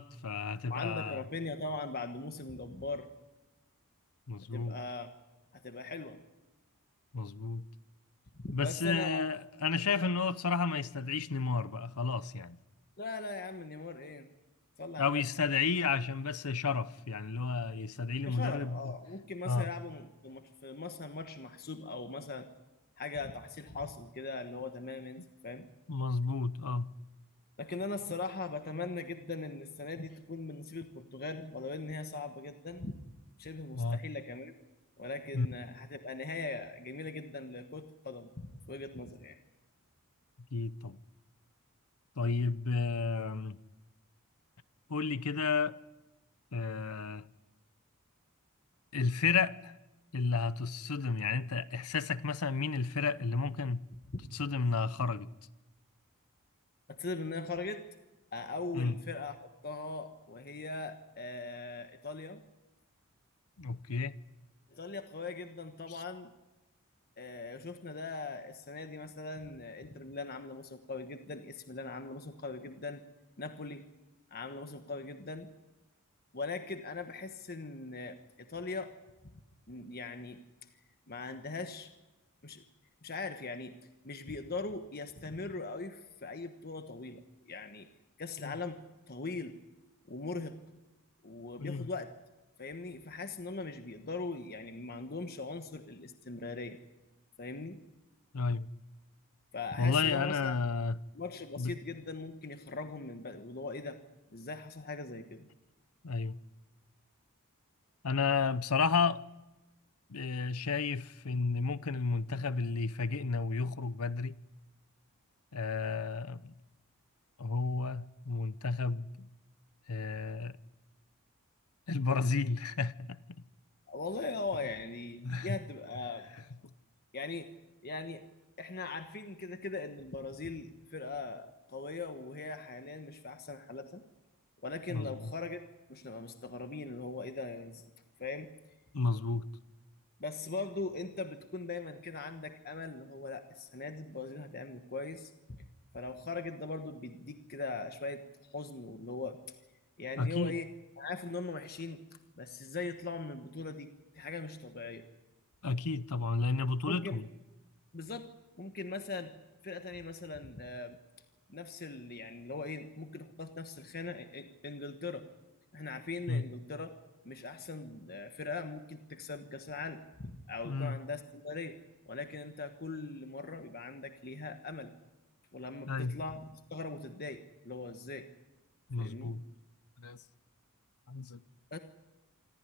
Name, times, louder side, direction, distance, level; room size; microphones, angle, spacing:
voice 1, 0.0-1.2 4.3-4.8 7.1-7.7 8.5-12.6 15.0-18.9 19.4-19.7 25.9-26.9 33.7-34.0 35.3-35.5 40.5-41.0 42.2-43.6 44.9-45.8 46.5-47.3 48.9-49.7 50.1-53.9 54.3-55.3 58.7-59.0 63.6-64.1 65.9-66.0 88.4-88.6 91.6-91.9 98.3-98.7 99.8-101.0 101.6-101.8 106.0-106.4 108.0-109.2 110.1-114.4 115.5-116.6 117.4-119.3 119.9-120.6 121.9-123.2 125.2-125.6 126.6-126.7 134.9-135.3 138.9-139.5 150.2-150.6 155.6-157.3 166.3-166.5 170.6-171.0 175.9-176.2 178.9-179.4 180.0-180.2 181.1-181.4, left 4 dB, 80° left, 0.8 m, -32 dB
voice 2, 0.7-3.1 4.5-5.1 5.5-6.2 8.3-9.2 9.9-10.1 13.0-14.3 14.8-15.3 18.3-22.5 23.0-25.7 27.6-33.0 33.4-34.5 35.0-39.4 54.1-54.2 56.9-57.9 58.3-59.4 59.6-62.4 64.7-66.3 67.2-73.0 73.4-73.8 74.3-75.5 76.3-78.9 79.2-79.3 79.7-80.4 81.1-81.9 82.4-82.6 83.0-83.8 84.0-87.9 88.2-88.8 89.1-89.6 90.1-90.6 91.2-92.1 92.6-96.8 97.4-97.8 99.5-100.6 101.1-104.0 104.3-105.5 123.9-126.3 127.1-127.5 127.8-128.3 128.6-134.0 134.6-135.6 135.9-137.8 138.2-138.5 140.2-145.6 145.9-148.2 148.5-149.4 150.0-150.7 151.0-152.0 152.4-153.9 154.1-155.1 156.9-157.3 157.9-159.3 159.6-161.0 161.5-165.3 165.7-166.9 167.2-171.8 172.1-174.9 175.5-178.3 179.0-179.3 181.7-181.8, left 3 dB, 45° left, 1.3 m, -40 dB
26.0 x 14.0 x 9.9 m
head